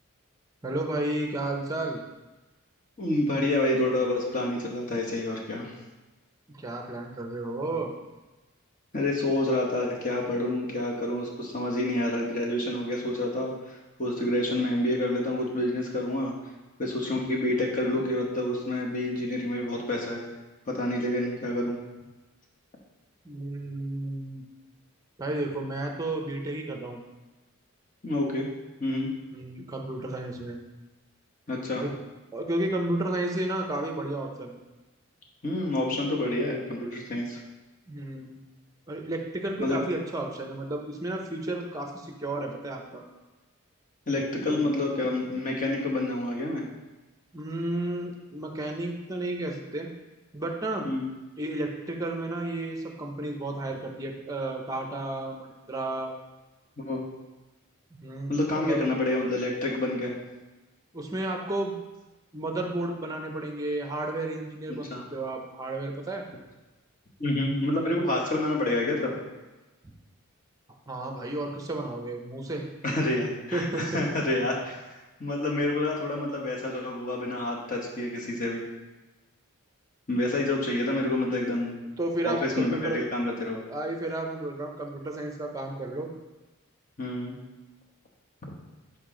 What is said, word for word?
Hello भाई, क्या हाल चाल। हम्म, बढ़िया भाई। थोड़ा बस प्लानिंग चल रहा था ऐसे ही, और क्या। क्या प्लान कर रहे हो? अरे सोच रहा था क्या पढूं क्या करूं, कुछ समझ ही नहीं आ रहा। ग्रेजुएशन हो गया, सोच रहा था पोस्ट ग्रेजुएशन में एमबीए कर लेता हूँ, कुछ बिजनेस करूंगा। फिर सोच रहा हूँ कि बीटेक कर लूँ, कि मतलब उसमें भी इंजीनियरिंग में भी बहुत पैसा है। पता नहीं लेकिन क्या करूँ। हम्म, भाई देखो, मैं तो बीटेक ही कर रहा हूँ। ओके। हम्म। कंप्यूटर साइंस में। अच्छा। और, और क्योंकि कंप्यूटर साइंस ही ना काफी बढ़िया ऑप्शन है। हम्म ऑप्शन तो बढ़िया है कंप्यूटर साइंस। हम्म और इलेक्ट्रिकल भी काफी मतलब अच्छा ऑप्शन है, मतलब इसमें ना फ्यूचर काफी सिक्योर है, पता है आपका। इलेक्ट्रिकल मतलब क्या, मैकेनिक बन जाऊंगा क्या मैं? हम्म मैकेनिक तो नहीं कह सकते, बट ना हम्म। ये इलेक्ट्रिकल में ना ये सब कंपनीज बहुत हायर करती है, टाटा, महिंद्रा। वो हम्म मतलब काम क्या और करना पड़ेगा, मतलब इलेक्ट्रिक बन के? उसमें आपको मदरबोर्ड बनाने पड़ेंगे, हार्डवेयर इंजीनियर बन अच्छा। सकते हो आप। हार्डवेयर पता है? हम्म मतलब मेरे को हाथ से बनाना पड़ेगा क्या सब? हाँ भाई, और किससे बनाओगे, मुंह से? अरे यार अरे यार, मतलब मेरे को लगा थोड़ा मतलब वैसा जो लोग हुआ बिना हाथ टच किए किसी से भी, वैसा ही जॉब चाहिए था मेरे को, मतलब एकदम तो फिर आप ऑफिस में बैठ कंप्यूटर के काम करते रहो। आई फिर आप मैं बोल रहा हूँ कंप्यूटर साइंस का काम कर लो। हम्म।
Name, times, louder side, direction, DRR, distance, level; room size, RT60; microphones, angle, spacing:
voice 1, 0.6-2.0 6.5-7.9 23.2-24.4 25.2-27.0 29.3-30.6 31.8-31.9 32.3-34.5 37.9-38.4 38.9-43.0 44.1-44.2 44.5-44.7 47.3-49.9 50.3-50.9 51.4-56.1 57.9-58.8 60.9-61.7 62.3-66.2 70.9-72.6 73.5-73.8 82.0-83.0 83.7-86.1, right 2 dB, 15° right, 3 dB, 0.7 m, -32 dB
voice 2, 3.0-5.7 8.9-16.3 16.8-20.2 20.7-21.8 28.0-28.5 28.8-29.1 31.5-31.8 35.4-37.4 39.6-39.8 44.1-46.6 50.8-51.1 56.9-57.1 58.3-60.1 64.9-65.0 67.2-69.2 72.8-78.7 80.1-81.8 82.2-83.6 87.0-87.4 88.5-88.6, left 1 dB, 40° left, -2 dB, 1.1 m, -28 dB
6.7 x 4.6 x 3.8 m, 1.1 s
head